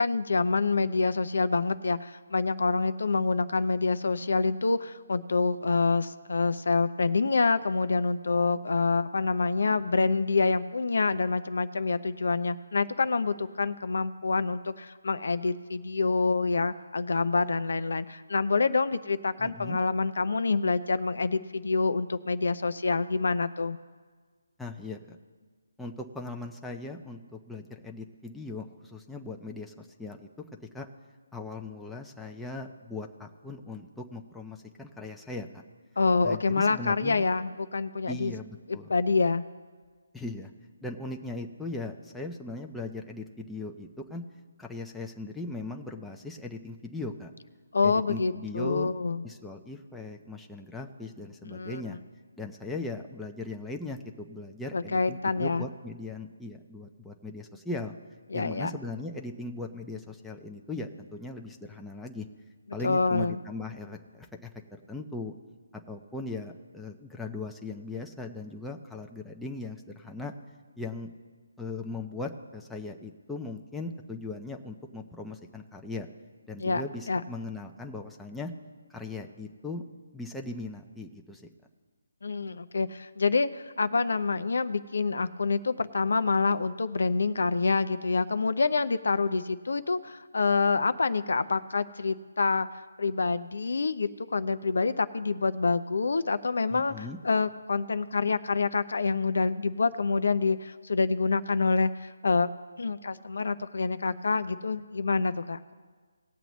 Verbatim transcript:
Kan zaman media sosial banget ya, banyak orang itu menggunakan media sosial itu untuk, eee, s eee, self branding-nya, kemudian untuk, eee, apa namanya, brand dia yang punya dan macam-macam ya tujuannya. Nah itu kan membutuhkan kemampuan untuk mengedit video ya, eee, gambar dan lain-lain. Nah boleh dong diceritakan Mhm. pengalaman kamu nih belajar mengedit video untuk media sosial, gimana tuh? Ah, iya, Kak. Untuk pengalaman saya untuk belajar edit video, khususnya buat media sosial itu ketika awal mula saya buat akun untuk mempromosikan karya saya, Kak. Oh Eee, oke, jadi malah karya sebenarnya ya, bukan punya dis iya, betul. pribadi ya? Iya, dan uniknya itu ya saya sebenarnya belajar edit video itu kan karya saya sendiri memang berbasis editing video, Kak. Oh Editing begitu. video, visual effect, motion grafis, dan sebagainya. Mmm, Dan saya ya belajar yang lainnya gitu, belajar editing berkaitan video ya? buat median iya, buat buat media sosial. Yang Ya mana ya, sebenarnya editing buat media sosial ini tuh ya tentunya lebih sederhana lagi. Paling ya cuma betul. ditambah efek efek-efek tertentu, ataupun ya, eee, graduasi yang biasa dan juga color grading yang sederhana yang, eee, membuat, eee, saya itu mungkin tujuannya untuk mempromosikan karya dan Ya juga bisa ya. mengenalkan bahwasanya karya itu bisa diminati gitu sih, Kak. Mmm, oke. Jadi, apa namanya, bikin akun itu pertama malah untuk branding karya gitu ya. Kemudian yang ditaruh di situ itu, eee, apa nih, Kak? Apakah cerita pribadi gitu, konten pribadi tapi dibuat bagus atau memang, Mhm. eee, konten karya-karya Kakak yang udah dibuat kemudian di sudah digunakan oleh, eee, customer atau kliennya Kakak gitu, gimana tuh, Kak?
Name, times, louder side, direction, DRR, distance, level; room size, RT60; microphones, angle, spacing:
voice 1, 0.0-23.8 36.0-38.3 38.7-39.4 47.7-49.2 51.4-51.8 54.7-55.6 58.3-58.7 62.8-63.4 76.6-76.8 77.1-77.2 82.2-92.7 93.0-102.5 102.8-105.7, left 4 dB, 70° left, 12 dB, 0.6 m, -27 dB
voice 2, 19.4-19.8 24.6-25.2 25.8-30.3 30.6-30.9 31.3-35.6 36.2-37.3 38.1-38.9 40.1-40.5 40.8-44.2 44.6-47.3 47.8-48.9 49.2-52.0 52.4-57.9 58.3-62.3 62.7-65.3 65.9-70.3 70.8-71.1 71.6-76.1 76.5-78.5 78.9-79.8 80.1-81.5 96.7-97.2, left 3 dB, 5° left, 1 dB, 0.7 m, -39 dB
19.0 x 7.7 x 3.1 m, 1.5 s
figure-of-eight pair, 160°, 0 cm